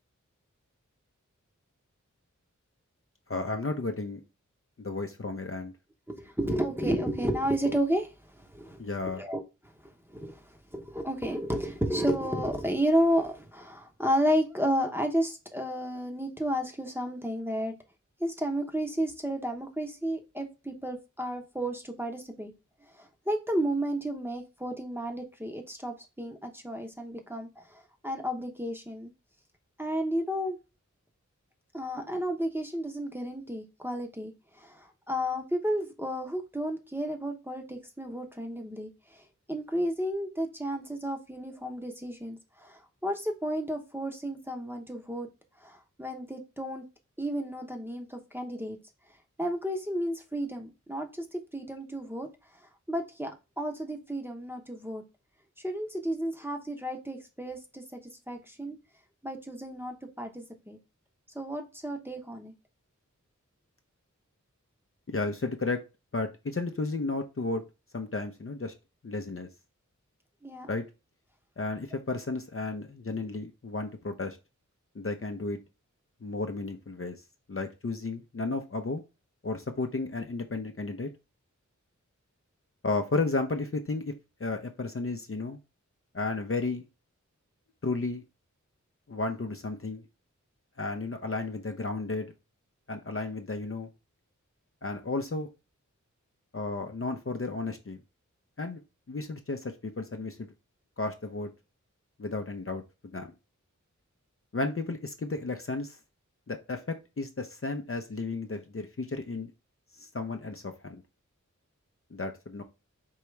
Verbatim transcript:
Uh, I'm not getting the voice from your end. Okay, okay. Now is it okay? Yeah. Okay. So, you know, uh, like, uh, I just uh, need to ask you something that is democracy still democracy if people are forced to participate? Like the moment you make voting mandatory, it stops being a choice and become an obligation. And you know, uh, an obligation doesn't guarantee quality. Uh, people uh, who don't care about politics may vote randomly, increasing the chances of uniform decisions. What's the point of forcing someone to vote when they don't even know the names of candidates? Democracy means freedom, not just the freedom to vote, but yeah, also the freedom not to vote. Shouldn't citizens have the right to express dissatisfaction by choosing not to participate? So, what's your take on it? Yeah, you said correct. But isn't choosing not to vote sometimes, you know, just laziness, Yeah. right? And if a person's and genuinely want to protest, they can do it more meaningful ways, like choosing none of above or supporting an independent candidate. Uh, for example, if you think if uh, a person is, you know, and very truly want to do something and you know align with the grounded and align with the you know and also uh, known for their honesty, and we should chase such people and we should cast the vote without any doubt to them. When people skip the elections, the effect is the same as leaving the, their future in someone else's hand. That should not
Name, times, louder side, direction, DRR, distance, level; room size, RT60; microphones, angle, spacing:
voice 1, 3.3-4.2 4.8-5.7 8.8-9.2 65.1-65.8 66.1-67.6 67.9-68.7 69.0-69.5 70.7-70.8 71.6-74.4 74.9-75.6 76.2-77.2 77.5-79.0 79.4-81.1 82.8-84.1 84.4-85.6 86.1-86.8 87.8-88.2 89.1-90.1 90.8-92.3 92.9-93.9 94.8-95.5 96.5-98.0 98.6-98.8 99.1-100.5 101.0-101.5 102.2-102.8 103.1-103.3 104.5-106.0 106.5-109.5 110.0-111.0 112.1-112.6, left 3 dB, 45° left, 5 dB, 0.6 m, -33 dB
voice 2, 6.1-8.1 8.4-8.8 9.2-9.4 10.1-10.4 10.7-17.7 18.2-22.5 23.0-29.1 29.8-30.6 31.7-34.3 34.6-38.9 39.5-45.3 45.6-46.8 47.2-48.8 49.4-52.3 52.9-55.0 55.6-58.0 58.3-58.8 59.2-60.8 61.3-62.5 70.4-70.7, equal, 5° right, 2 dB, 0.8 m, -32 dB
4.6 x 2.9 x 3.2 m, 0.27 s
wide cardioid pair, 55°, 31 cm